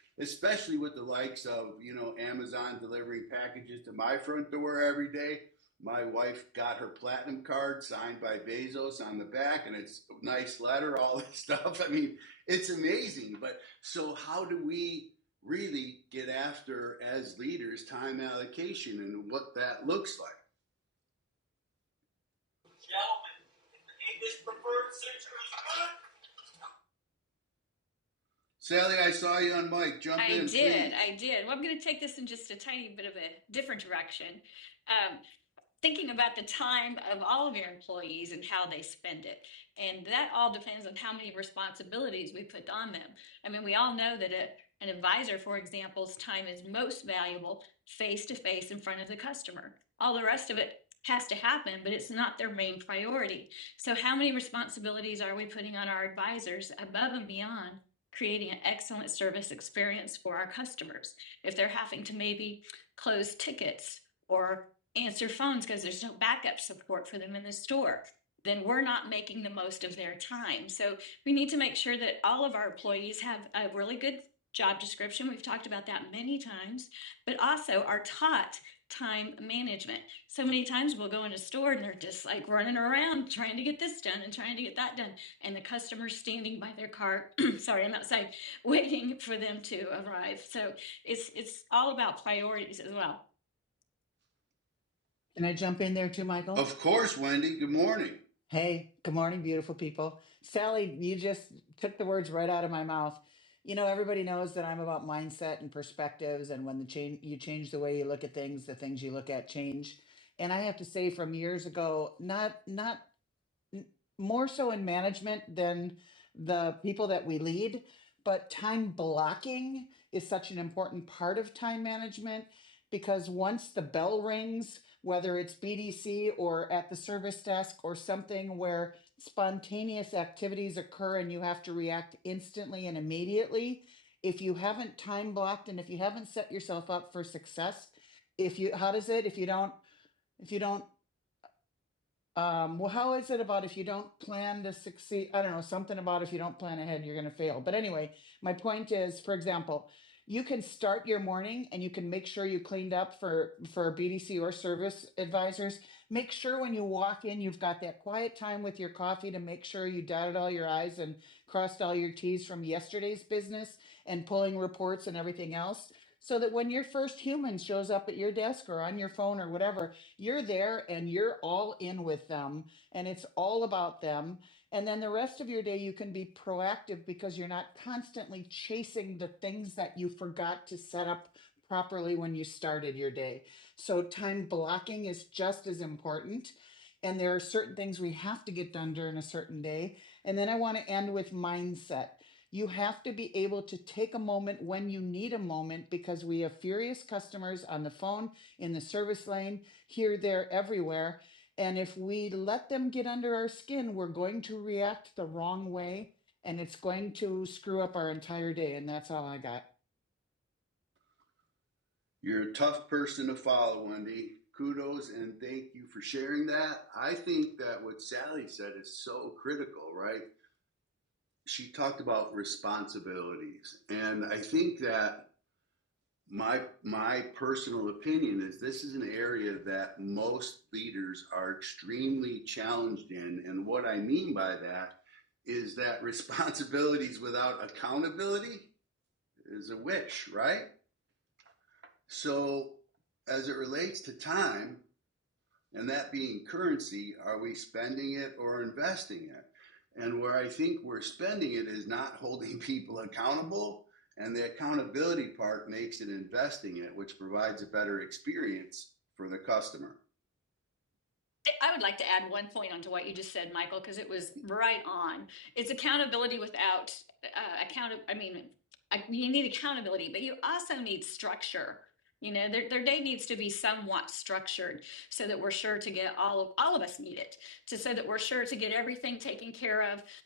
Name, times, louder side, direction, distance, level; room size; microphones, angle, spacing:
voice 1, 0.2-5.4 5.8-15.1 15.4-20.3 28.6-30.9 96.5-98.2 212.2-220.2 221.5-225.2 226.3-234.9 235.5-238.6 239.4-240.7 242.1-242.7 243.3-244.8 245.7-253.8 254.2-258.8 259.2-259.9, right 2 dB, 60° right, 1.4 m, -34 dB
voice 2, 22.8-23.3 24.0-26.0 26.6-26.7, equal, 25° right, 2.5 m, -36 dB
voice 3, 30.2-35.3 35.8-44.5 44.8-47.6 47.9-49.6 50.0-50.7 51.0-57.8 58.1-64.0 64.3-64.6 64.9-68.0 68.4-74.2 74.5-93.2 261.4-268.5 268.9-271.7 272.2-280.2, left 5 dB, 75° left, 1.2 m, -33 dB
voice 4, 95.4-96.6 98.5-103.2 103.6-113.0 113.7-113.8 114.2-119.8 120.1-128.9 129.2-139.7 140.4-140.8 142.4-206.1 206.4-209.6, left 3 dB, 25° left, 0.5 m, -35 dB
9.2 x 8.4 x 4.6 m
head